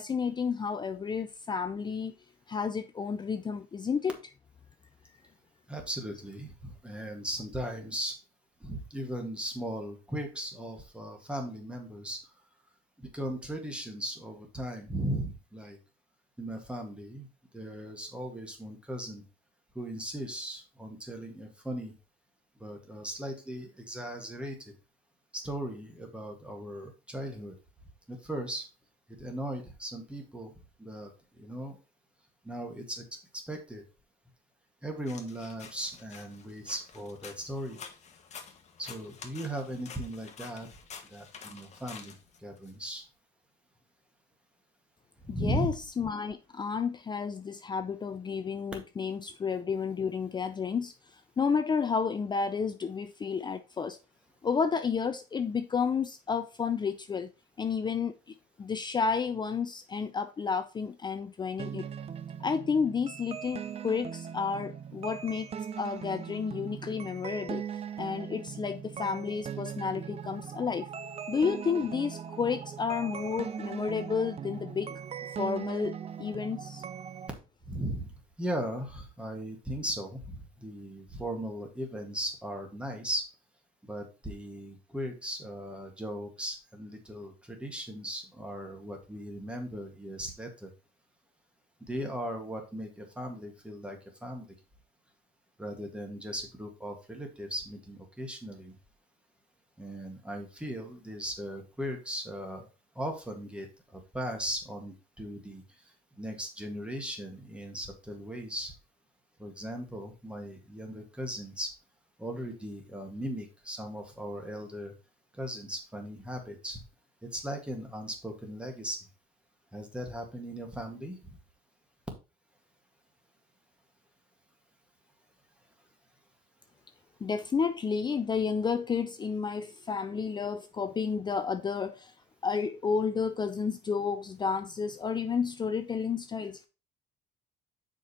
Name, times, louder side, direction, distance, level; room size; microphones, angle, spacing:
voice 1, 0.0-2.1 2.5-4.1 45.3-54.0 54.4-57.3 57.6-58.1 58.6-61.9 62.4-65.5 65.8-67.6 68.0-70.9 71.3-75.0 75.4-76.8 127.2-132.1 132.4-136.7, left 5 dB, 25° left, 0.5 m, -31 dB
voice 2, 5.7-8.2 8.6-12.2 13.0-15.8 16.4-17.3 17.5-19.2 19.8-21.9 22.6-24.7 25.3-27.5 28.1-28.7 29.2-30.5 30.8-31.1 31.4-31.8 32.4-33.0 33.5-33.8 34.8-37.8 38.8-40.8 41.1-42.1 42.4-43.0 45.2-45.7 77.7-78.1 78.4-83.3 83.8-90.7 91.9-94.5 95.6-98.7 99.8-102.7 103.0-103.7 103.9-105.6 106.2-108.7 109.4-111.7 112.2-114.9 115.3-116.8 117.2-119.0 119.7-121.2, equal, 5° right, 2.0 m, -37 dB
sound 1, 35.1-42.7, left 6 dB, 40° left, 1.4 m, -49 dB
sound 2, 61.6-77.3, right 8 dB, 35° right, 0.6 m, -40 dB
6.3 x 5.2 x 4.3 m
cardioid pair, 110°, 17 cm